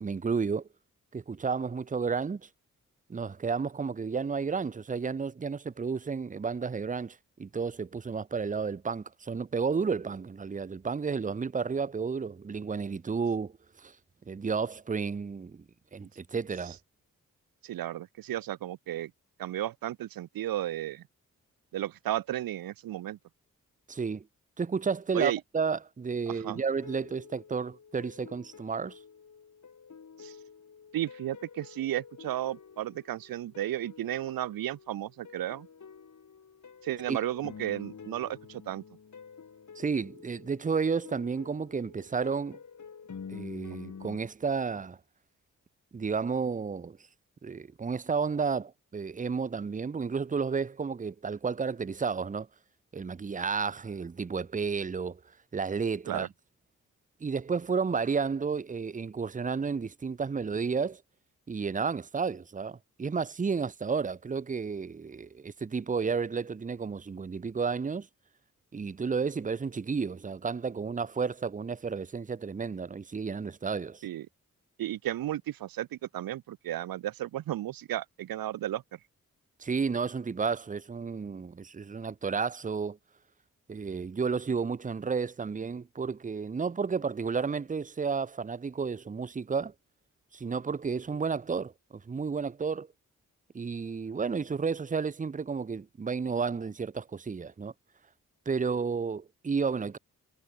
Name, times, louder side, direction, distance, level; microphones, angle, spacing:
voice 1, 0.0-0.7 1.1-2.5 3.1-13.5 13.8-13.9 14.3-15.6 15.9-16.8 23.9-24.3 24.6-29.0 37.1-37.2 39.8-42.6 43.3-45.0 45.9-47.0 47.4-52.5 52.9-55.2 55.5-56.3 57.2-61.0 61.5-68.1 68.7-74.0 79.6-83.0 83.7-89.7 90.3-92.9 93.5-97.7 98.5-100.0, right 5 dB, 25° right, 0.6 m, -32 dB
voice 2, 17.6-19.1 19.4-21.0 21.7-23.2 25.1-25.4 26.3-26.6 30.2-30.4 30.9-35.7 36.8-38.8 56.1-56.3 74.0-74.3 74.8-78.8, right 13 dB, 90° right, 1.0 m, -34 dB
sound 1, 26.3-44.2, left 6 dB, 60° left, 3.1 m, -49 dB
supercardioid pair, 45°, 34 cm